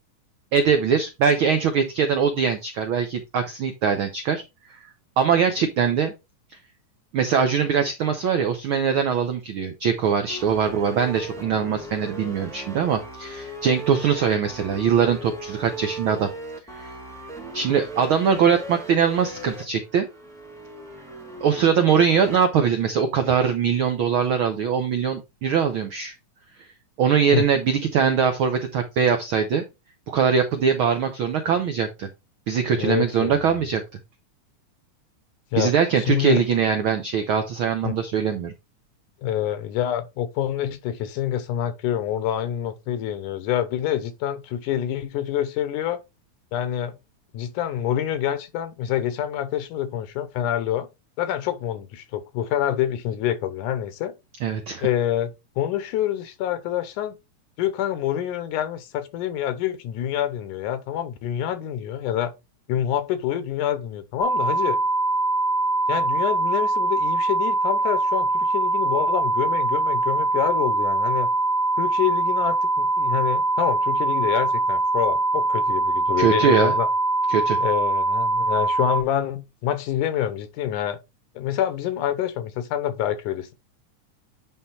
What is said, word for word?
Edebilir. Belki en çok etki eden o diyen çıkar. Belki aksini iddia eden çıkar. Ama gerçekten de mesela Acun'un bir açıklaması var ya, Osimhen'i neden alalım ki diyor. Dzeko var, işte o var, bu var. Ben de çok inanılmaz Fener'i bilmiyorum şimdi ama Cenk Tosun'u söyle mesela. Yılların topçusu, kaç yaşında adam. Şimdi adamlar gol atmakta inanılmaz sıkıntı çekti. O sırada Mourinho ne yapabilir mesela, o kadar milyon dolarlar alıyor. on milyon euro alıyormuş. Onun yerine bir iki tane daha forvete takviye yapsaydı bu kadar yapı diye bağırmak zorunda kalmayacaktı. Bizi kötülemek Evet, zorunda evet. kalmayacaktı. Bizi Ya derken Türkiye şimdi Ligi'ne, yani ben şey Galatasaray anlamda söylemiyorum. e, ya o konuda işte kesinlikle sana hak veriyorum. Orada aynı noktayı değiniyoruz. Ya bir de cidden Türkiye Ligi kötü gösteriliyor. Yani cidden Mourinho gerçekten, mesela geçen bir arkadaşımızla konuşuyorum. Fenerli o. Zaten çok modu düştü o. Bu Fener'de hep ikinciliğe kalıyor. Her neyse. Evet. Ee, konuşuyoruz işte arkadaşlar. Diyor kanka Mourinho'nun gelmesi saçma değil mi? Ya diyor ki dünya dinliyor. Ya tamam, dünya dinliyor ya da bir muhabbet oluyor, dünya dinliyor. Tamam da hacı, yani dünya dinlemesi burada iyi bir şey değil. Tam tersi, şu an Türkiye Ligi'ni bu adam göme göme göme bir hal oldu yani. Hani Türkiye Ligi'ni artık, hani tamam, Türkiye Ligi de gerçekten şu aralar çok kötü gibi duruyor. Kötü Benim en ya. azından Kötü. ee, yani şu an ben maç izlemiyorum, ciddiyim ya. Mesela bizim arkadaş var, mesela sen de belki öylesin.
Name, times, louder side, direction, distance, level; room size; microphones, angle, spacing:
voice 1, 0.5-4.4 5.2-6.1 7.1-16.3 16.7-16.9 17.5-20.1 21.4-26.1 27.0-29.6 30.1-32.1 32.5-33.8 35.6-38.5 54.4-54.9 76.2-76.7 77.3-77.6, right 7 dB, 90° right, 1.1 m, -22 dB
sound 1, 10.3-22.4, right 1 dB, ahead, 0.6 m, -38 dB
voice 2, 32.7-33.7 35.5-36.4 37.8-37.9 39.2-46.0 46.5-47.0 47.3-50.9 51.2-54.1 54.8-57.2 57.6-62.3 62.7-64.8 65.9-71.3 71.8-76.9 77.6-81.0 81.4-83.5, left 11 dB, 85° left, 2.4 m, -27 dB
sound 2, 64.2-79.0, right 2 dB, 70° left, 1.0 m, -22 dB
9.5 x 3.7 x 4.1 m
omnidirectional pair, 3.5 m